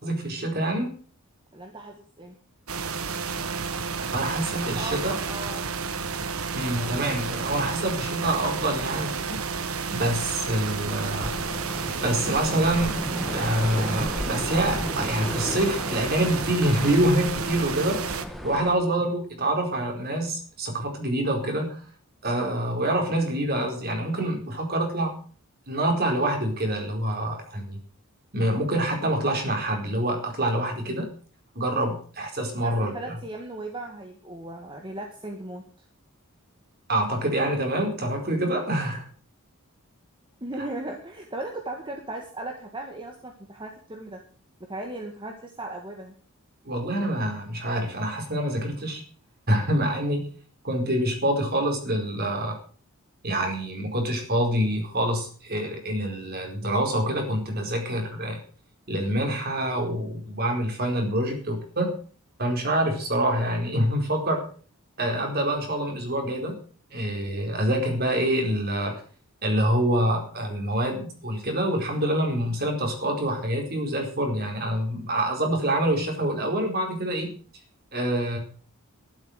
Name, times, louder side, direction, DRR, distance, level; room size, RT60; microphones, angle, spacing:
voice 1, 0.0-1.0 4.0-5.1 6.5-9.4 9.9-11.3 12.0-13.0 13.3-18.0 18.4-21.8 22.2-25.2 25.7-27.8 28.3-31.1 31.5-33.1 36.9-39.0 46.7-49.0 49.5-50.3 50.6-52.6 53.2-58.4 58.9-61.9 62.4-64.4 65.0-66.6 66.9-69.0 69.4-77.3 77.9-78.4, right 1 dB, 45° right, 3 dB, 4.6 m, -26 dB
voice 2, 1.5-2.4 4.8-5.7 6.7-7.1 32.6-35.7 40.4-44.2 44.7-46.2, right 2 dB, 20° right, 2 dB, 2.0 m, -37 dB
sound 1, 2.7-18.3, right 5 dB, 75° right, 1.4 m, -31 dB
sound 2, 10.9-18.7, equal, ahead, 1.7 m, -34 dB
12.5 x 11.5 x 6.6 m, 0.42 s
head